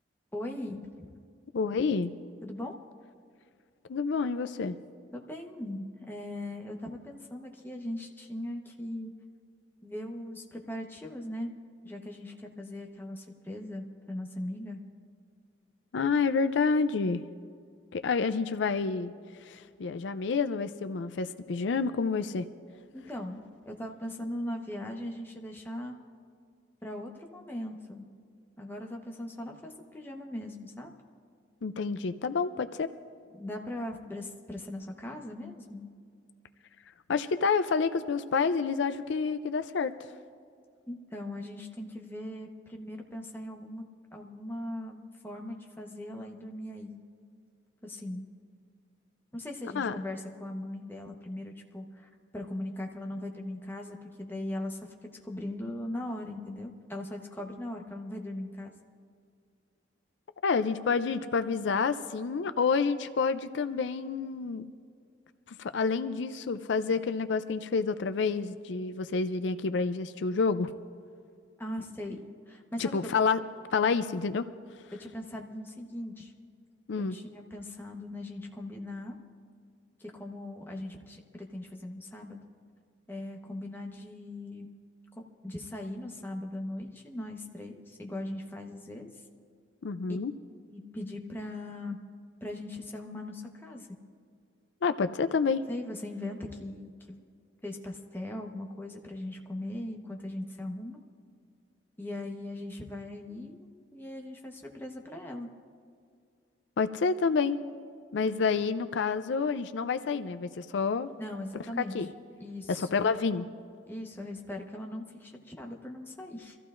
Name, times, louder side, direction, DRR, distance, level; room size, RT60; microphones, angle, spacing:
voice 1, 0.3-0.9 2.4-2.7 5.1-9.1 9.8-11.5 11.8-14.8 22.9-25.9 26.8-28.1 28.6-30.9 33.4-35.9 40.9-43.9 44.1-46.9 47.8-48.2 49.3-58.7 71.6-73.1 75.0-76.3 77.0-79.2 80.0-82.4 83.1-84.7 85.4-89.1 90.7-92.0 92.4-93.9 95.7-96.9 97.6-101.0 102.0-105.5 111.2-112.0 112.4-113.1 113.9-116.6, left 1 dB, 10° left, 1 dB, 1.0 m, -39 dB
voice 2, 1.5-2.1 3.9-4.8 15.9-17.2 17.9-19.1 19.5-22.5 31.6-32.9 37.1-39.9 49.8-50.0 60.4-64.7 65.6-70.7 72.8-73.4 73.7-74.4 76.9-77.1 89.8-90.3 94.8-95.6 106.8-107.6 108.1-111.1 111.8-112.1 112.7-113.5, left 5 dB, 75° left, 10 dB, 0.4 m, -28 dB
25.0 x 14.5 x 2.5 m, 2.3 s
head